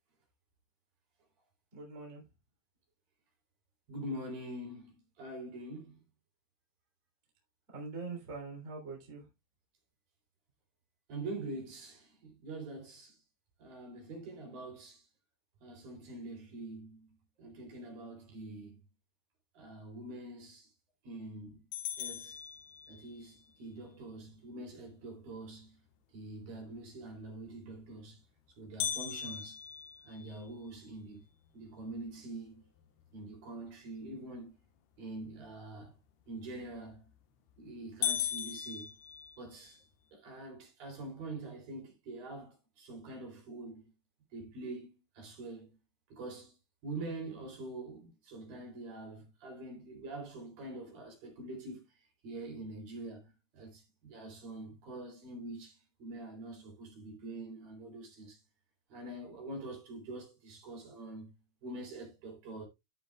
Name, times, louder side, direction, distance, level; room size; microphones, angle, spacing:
voice 1, 1.7-2.2 7.7-9.2, right 4 dB, 20° right, 3.2 m, -43 dB
voice 2, 3.9-6.0 11.1-13.2 13.6-15.1 15.6-17.1 17.4-18.8 19.6-20.7 21.0-21.6 22.0-22.4 22.9-25.8 26.1-28.2 28.6-29.6 30.0-31.2 31.5-32.6 33.1-34.5 35.0-35.9 36.3-37.1 37.6-38.9 39.4-39.8 40.1-43.9 44.3-44.9 45.2-45.7 46.1-46.6 46.8-51.8 52.2-58.4 58.9-61.3 61.6-62.7, right 2 dB, 55° right, 5.3 m, -45 dB
sound 1, 21.7-23.3 28.8-31.0 31.5-31.6 32.1-32.2 32.8-33.1 36.8-37.2 37.6-37.7 38.0-39.8, left 9 dB, 75° left, 3.2 m, -38 dB
12.5 x 8.6 x 2.4 m
omnidirectional pair, 4.8 m